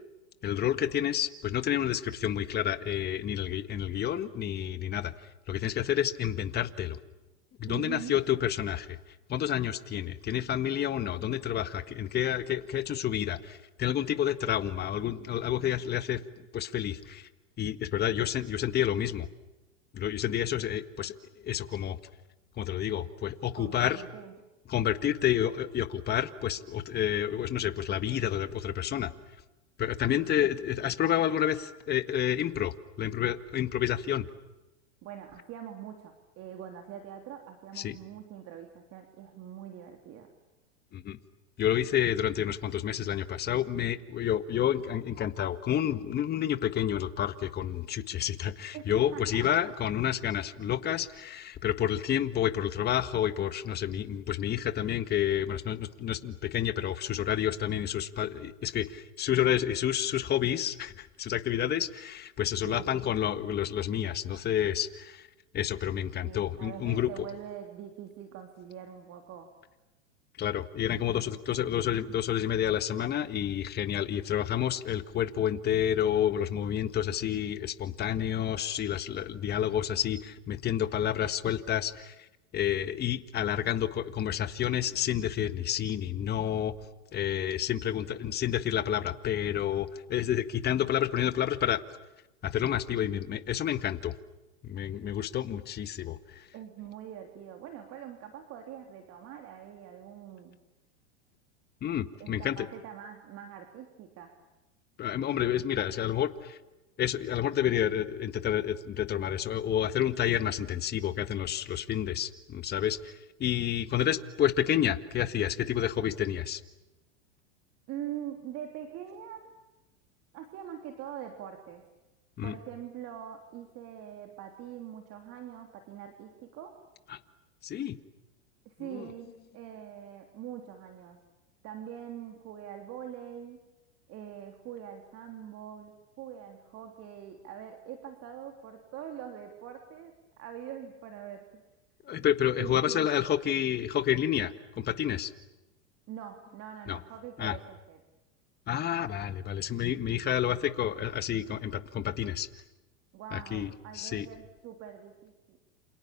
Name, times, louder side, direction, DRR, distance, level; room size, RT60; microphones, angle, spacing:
voice 1, 0.4-5.1 5.5-7.0 7.6-9.0 9.3-16.2 16.5-17.3 17.6-19.3 19.9-21.1 21.4-22.0 22.6-24.0 24.7-29.1 29.8-34.3 37.8-38.0 40.9-41.2 41.6-65.3 65.5-67.1 70.4-82.1 82.5-86.7 87.1-91.8 92.4-94.1 94.6-96.4 101.8-102.7 105.0-106.6 107.0-116.6 122.4-122.5 127.1-127.2 127.6-128.0 128.8-129.1 142.0-145.3 146.9-147.0 147.4-147.6 148.7-152.5 153.3-154.3, left 10 dB, 30° left, 12 dB, 1.6 m, -29 dB
voice 2, 7.7-8.1 23.6-24.3 30.1-30.3 35.0-40.3 48.7-48.8 49.1-49.5 62.6-62.9 66.2-69.5 96.5-100.6 102.2-104.3 117.9-119.5 120.3-121.8 122.4-126.8 128.6-131.2 131.6-133.6 134.1-141.6 142.6-142.8 146.1-148.0 153.1-155.6, right 10 dB, 40° right, 4 dB, 3.4 m, -43 dB
28.5 x 27.5 x 7.3 m, 1.0 s
hypercardioid pair, 120°, 35 cm